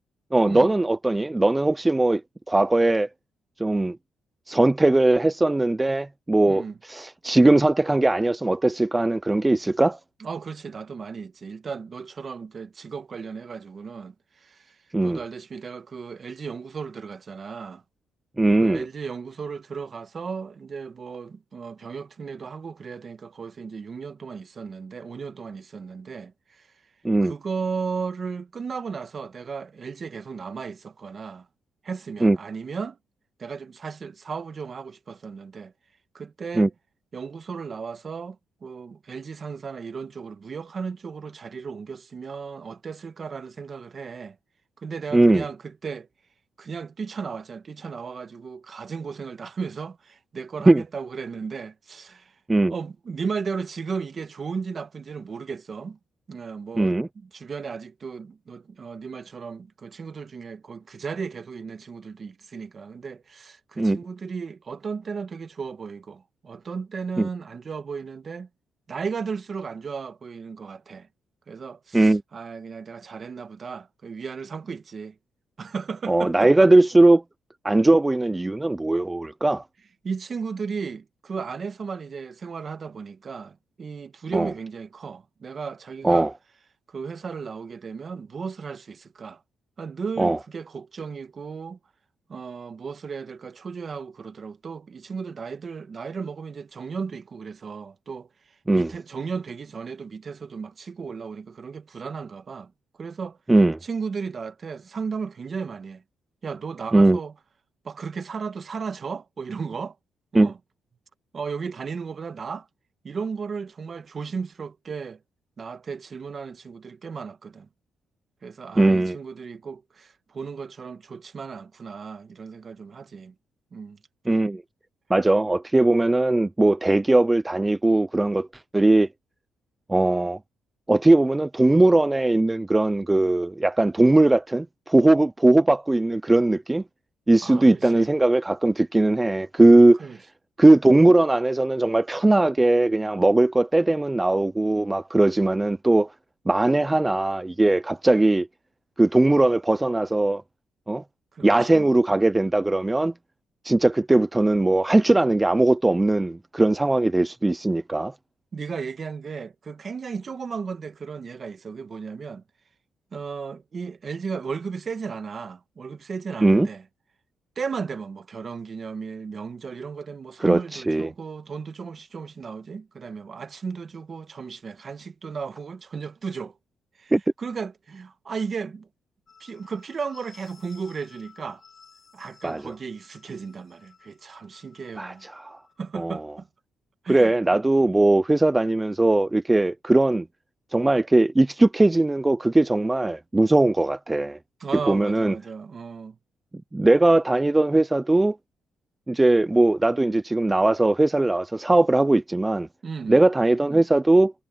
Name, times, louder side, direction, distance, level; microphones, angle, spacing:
voice 1, 0.3-2.2 2.5-3.1 3.6-4.0 4.5-10.0 14.9-15.2 18.4-18.9 27.0-27.3 32.2-32.4 36.5-36.7 45.1-45.4 50.7-50.8 52.5-52.7 56.8-57.1 63.8-64.0 67.2-67.3 71.9-72.2 76.1-77.2 77.6-79.6 84.3-84.5 86.0-86.3 90.2-90.4 98.7-98.9 103.5-103.8 106.9-107.2 110.3-110.5 118.8-119.2 124.3-124.6 125.1-129.1 129.9-130.4 130.9-136.8 137.3-140.1 140.6-146.1 146.5-148.5 149.0-150.4 150.9-151.0 151.4-153.1 153.6-158.1 166.4-166.7 170.4-171.1 177.1-177.2 182.4-182.7 185.0-185.6 185.9-186.2 187.1-190.3 190.7-194.4 194.9-195.3 196.7-198.4 199.1-202.7 203.1-204.3, right 2 dB, 15° right, 0.6 m, -19 dB
voice 2, 6.5-6.8 10.2-14.8 15.0-17.8 18.6-26.7 27.2-31.5 31.8-33.0 33.4-35.7 36.1-36.7 37.1-38.4 38.6-44.4 44.8-46.1 46.6-52.3 52.7-56.0 56.3-68.5 68.9-71.1 71.5-75.1 75.6-76.7 80.0-86.3 86.9-89.4 89.8-91.8 92.3-98.3 98.7-102.7 103.0-103.4 103.8-106.0 106.4-107.3 107.8-110.0 110.3-110.6 111.3-112.7 113.0-115.2 115.6-117.7 118.4-123.3 123.7-124.0 137.4-138.1 140.0-140.2 151.3-151.9 158.5-162.4 163.1-166.8 167.5-176.5 177.0-177.1 177.4-178.9 179.4-181.6 182.1-185.3 185.8-186.5 187.0-187.3 194.6-196.2 202.8-203.2, right 5 dB, 40° right, 1.6 m, -35 dB
sound 1, 179.3-185.8, left 5 dB, 40° left, 3.8 m, -55 dB
cardioid pair, 90°, 0 cm